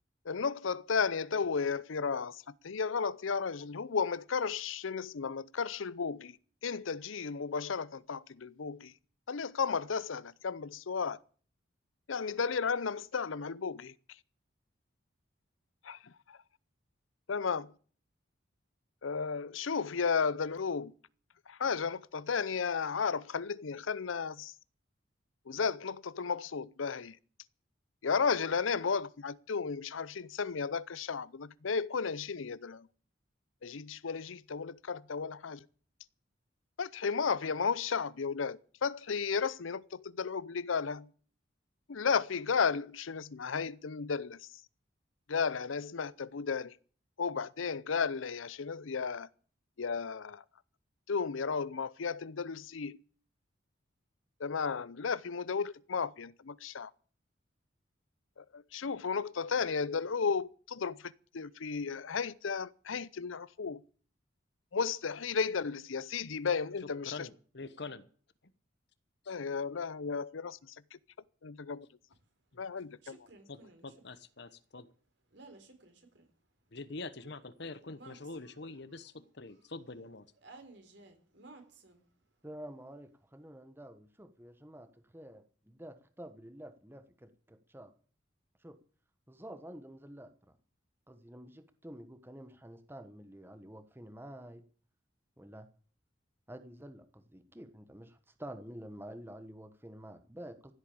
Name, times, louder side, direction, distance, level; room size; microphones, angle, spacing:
voice 1, 0.3-6.4 6.6-8.9 9.3-11.2 12.1-13.9 15.8-16.4 17.3-17.7 19.0-20.9 21.5-24.5 25.5-27.2 28.0-32.9 33.6-35.7 36.8-41.1 41.9-44.5 45.3-46.8 47.2-49.3 49.8-50.4 51.1-53.0 54.4-56.9 58.4-63.8 64.7-67.3 69.3-70.8 71.4-71.9 72.6-73.2, left 5 dB, 90° left, 0.6 m, -34 dB
voice 2, 67.0-68.0 69.3-69.4 73.5-74.9 76.7-80.2, left 3 dB, 60° left, 1.1 m, -45 dB
voice 3, 73.0-73.8 75.3-76.3 78.0-78.1 80.4-82.1, right 3 dB, 65° right, 4.3 m, -55 dB
voice 4, 82.4-87.9 88.6-88.8 89.3-90.6 91.1-94.6 95.4-95.7 96.5-100.7, right 1 dB, 10° right, 1.1 m, -49 dB
15.5 x 8.2 x 8.8 m
head